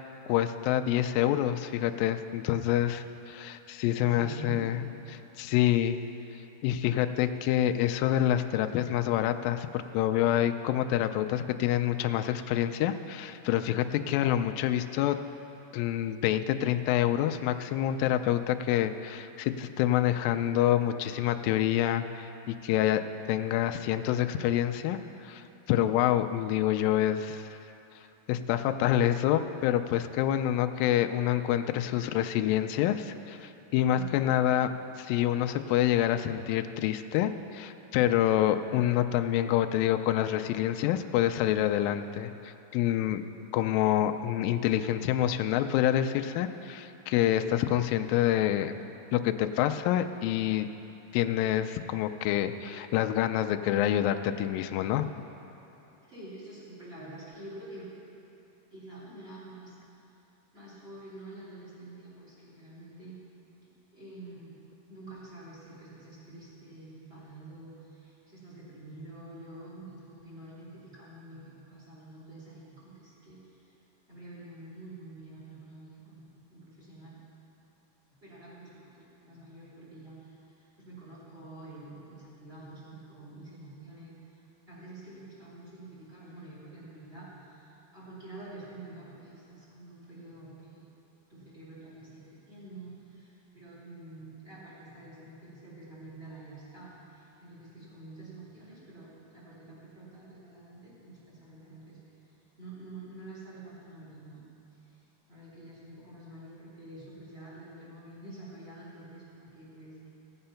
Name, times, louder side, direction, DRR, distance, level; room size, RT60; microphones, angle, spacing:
voice 1, 0.3-4.8 5.1-6.0 6.6-15.2 15.7-23.0 23.3-25.0 25.2-27.5 28.3-34.7 35.0-43.2 43.5-48.7 49.1-50.7 51.1-55.1, left 12 dB, 85° left, 7 dB, 2.0 m, -27 dB
voice 2, 4.0-4.6 33.9-34.1 47.3-47.5 56.0-57.8 58.7-59.7 60.5-63.1 63.9-64.6 64.9-67.7 68.0-73.4 74.1-77.2 78.2-80.2 80.8-84.1 84.7-90.9 91.3-93.3 93.5-97.0 97.4-102.0 102.6-104.4 105.3-110.1, right 2 dB, 15° right, -8 dB, 3.1 m, -47 dB
16.0 x 7.8 x 5.7 m, 2.9 s
omnidirectional pair, 4.6 m